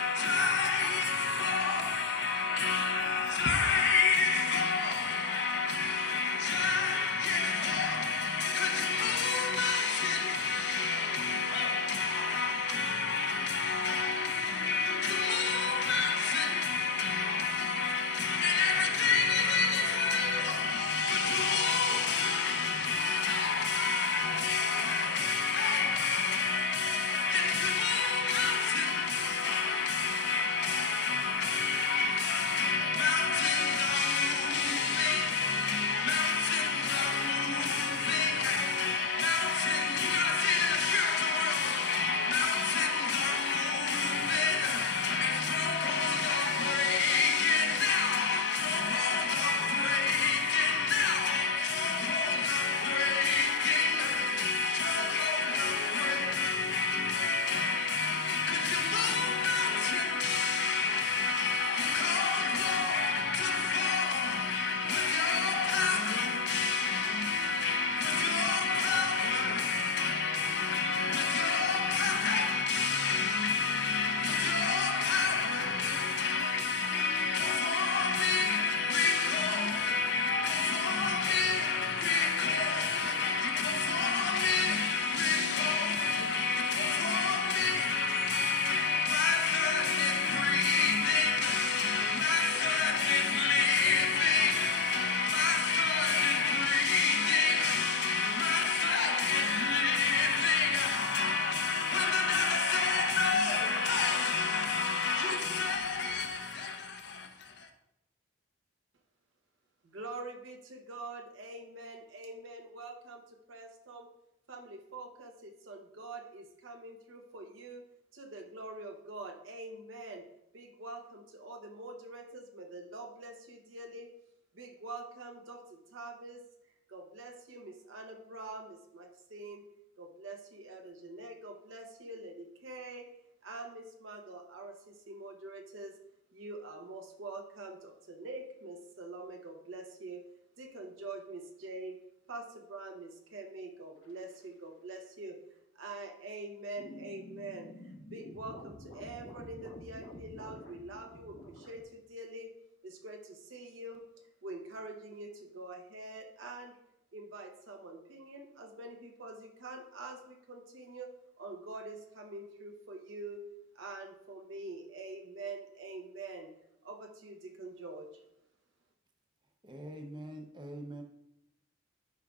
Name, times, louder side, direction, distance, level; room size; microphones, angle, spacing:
voice 1, 0.0-107.7, left 5 dB, 60° left, 0.9 m, -28 dB
voice 2, 109.8-114.1 114.5-117.8 118.1-120.2 120.5-124.1 124.5-126.4 126.9-129.6 130.0-133.1 133.4-136.0 136.3-140.2 140.6-142.0 142.3-145.4 145.7-147.7 148.1-152.5 152.8-154.0 154.4-156.8 157.1-163.4 163.7-166.5 166.8-168.1, right 2 dB, 80° right, 0.9 m, -45 dB
sound 1, 144.0-144.4 146.8-151.8, left 1 dB, 80° left, 1.6 m, -49 dB
voice 3, 169.6-171.0, right 1 dB, 25° right, 0.6 m, -44 dB
10.5 x 5.2 x 2.4 m
head